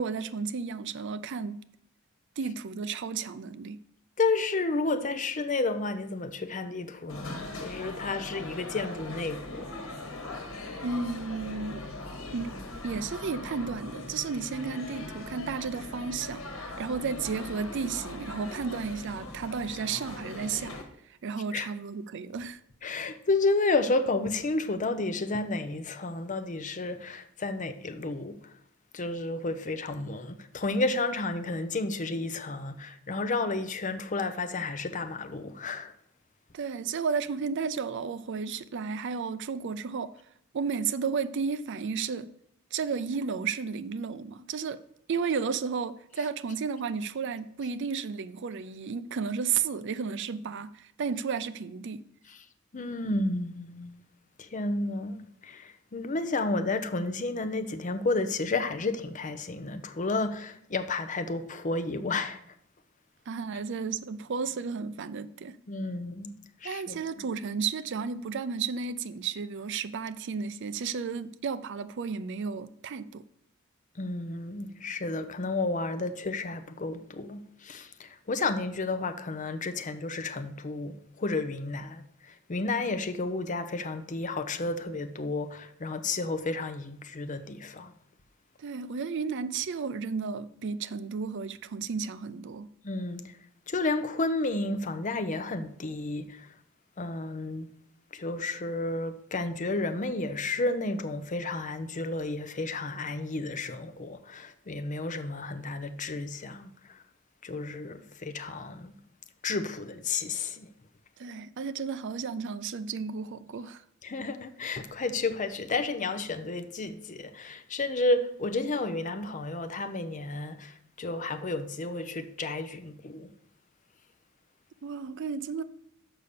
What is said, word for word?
我在重庆养成了看地图的超强能力。但是如果在室内的话，你怎么去看地图呢？就是它是一个建筑内部。嗯嗯，也是可以判断的，就是你先看地图，看大致的方向，然后再结合地形，然后判断一下它到底是在上还是在下，然后差不多就可以了。就真的有时候搞不清楚到底是在哪一层，到底是在哪一路，就是会非常懵。同一个商场你可能进去是一层，然后绕了一圈出来发现还是大马路。对，所以我在重庆待久了，我回去来还有出国之后，我每次都会第一反应是这个一楼是零楼嘛，就是因为有的时候在重庆的话，你出来不一定是零或者一，可能是四，也可能是八，但你出来是平地。嗯，天呐，你这么想，我在重庆的那几天过得其实还是挺开心的，除了要爬太多坡以外。啊，这是坡是个很烦的点。嗯，但其实主城区只要你不专门去那些景区，比如十八梯那些，其实要爬的坡也没有太多。嗯，是的，可能我玩的确实还不够多。我想定居的话，可能之前就是成都或者云南。云南也是一个物价非常低，好吃的特别多，然后气候非常宜居的地方。对，我觉得云南气候真的比成都和重庆强很多。嗯，就连昆明房价也很低，嗯，就是感觉人们也是那种非常安居乐业、非常安逸的生活，也没有什么很大的志向，就是非常质朴的气息。对，而且真的好想尝试菌菇火锅。快去快去，但是你要选对季节。甚至我之前有云南朋友，他每年就还会有机会去摘菌菇。哇，我感觉真的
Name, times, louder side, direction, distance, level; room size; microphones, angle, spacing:
voice 1, 0.0-1.7 2.4-3.8 10.8-11.9 12.3-12.6 12.8-20.8 21.1-22.6 36.5-40.1 40.5-42.3 42.7-44.8 45.1-52.0 63.3-65.6 66.6-73.2 88.6-92.7 111.2-113.8 124.8-125.6, right 5 dB, 60° right, 0.4 m, -33 dB
voice 2, 4.2-9.7 21.5-21.7 22.8-28.4 28.9-35.9 52.3-52.4 52.7-54.0 54.4-62.4 65.7-66.3 66.6-67.0 74.0-87.9 92.8-93.2 93.7-96.5 97.0-97.7 98.1-107.0 107.4-108.9 109.4-110.7 114.0-123.3, left 3 dB, 40° left, 0.7 m, -31 dB
sound 1, 7.1-20.8, left 2 dB, 75° left, 1.6 m, -40 dB
6.8 x 5.7 x 6.6 m
head